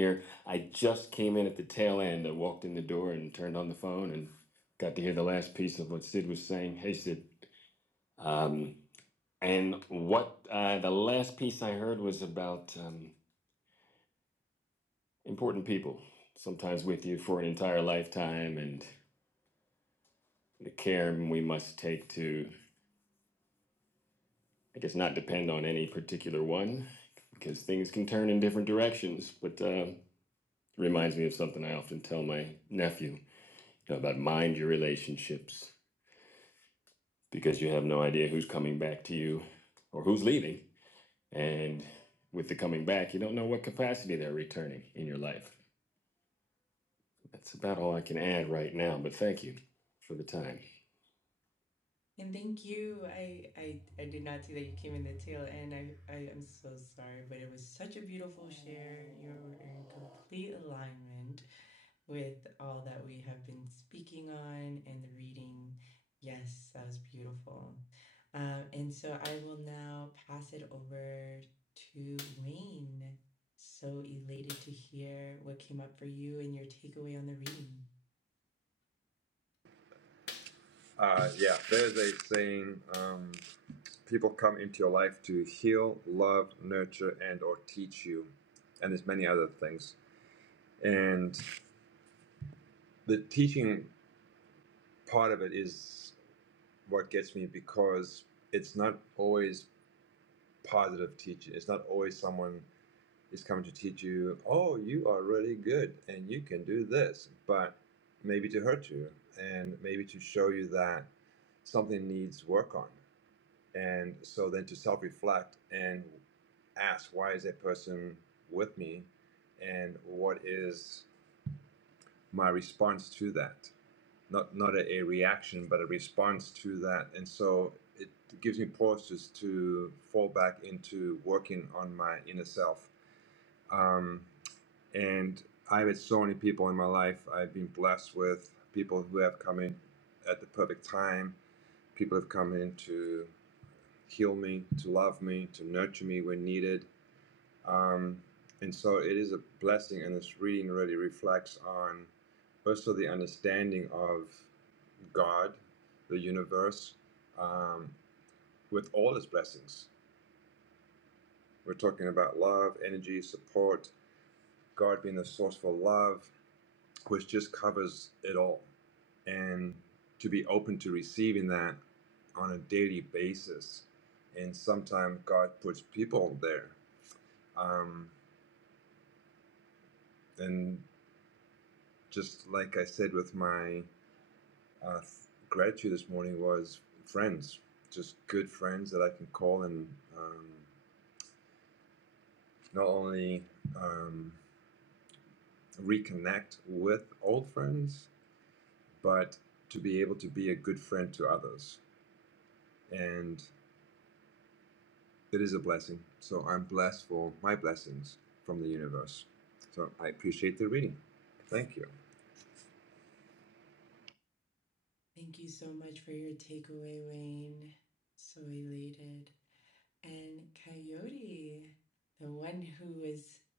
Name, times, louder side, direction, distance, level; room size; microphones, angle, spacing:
voice 1, 0.0-4.3 4.8-7.2 8.2-8.7 9.4-13.1 15.2-19.0 20.6-22.6 24.7-27.1 27.4-30.0 30.8-35.7 36.2-36.5 37.3-39.6 39.9-40.6 40.9-41.0 41.3-42.0 42.3-45.5 47.4-49.5 50.1-50.8, left 1 dB, 10° left, 0.6 m, -34 dB
voice 2, 52.2-71.4 71.8-73.2 73.6-77.8 215.2-217.8 218.2-219.2 219.5-221.7 222.2-223.4, equal, 40° left, 1.4 m, -46 dB
sound 1, 52.9-57.6 58.3-60.8 61.5-61.6, equal, 5° right, 2.3 m, -53 dB
sound 2, 69.2-69.6 70.5-70.6 72.2-72.6 74.5-74.9 77.4-77.8 78.8-78.9 79.5-79.6 80.2-80.9 82.2-82.3 82.8-83.6 84.4-84.5, left 5 dB, 75° left, 1.4 m, -49 dB
voice 3, 81.0-88.3 88.8-89.9 90.8-91.6 92.4-92.5 93.1-93.9 95.1-96.1 96.9-98.2 98.5-99.6 100.6-102.6 103.3-107.7 108.2-111.1 111.7-112.9 113.7-116.2 116.8-118.2 118.5-119.1 119.6-121.0 121.5-121.6 122.3-123.5 124.3-132.8 133.7-134.5 134.9-138.4 138.7-139.8 140.2-141.3 142.0-143.3 144.1-146.9 147.6-148.2 148.6-152.1 152.7-154.3 155.0-155.6 156.1-156.9 157.3-157.9 158.7-159.9 161.7-163.9 164.8-166.2 167.1-168.6 169.3-169.8 170.2-171.8 172.3-173.8 174.3-176.7 177.5-178.1 180.4-180.8 182.1-183.9 184.8-185.1 185.5-186.8 187.1-187.6 187.9-190.6 192.7-194.3 195.7-198.0 199.0-199.3 199.7-201.8 202.9-203.5 205.3-208.1 208.5-209.2 209.8-211.0 211.5-212.0, right 6 dB, 75° right, 0.3 m, -33 dB
6.0 x 6.0 x 7.2 m
head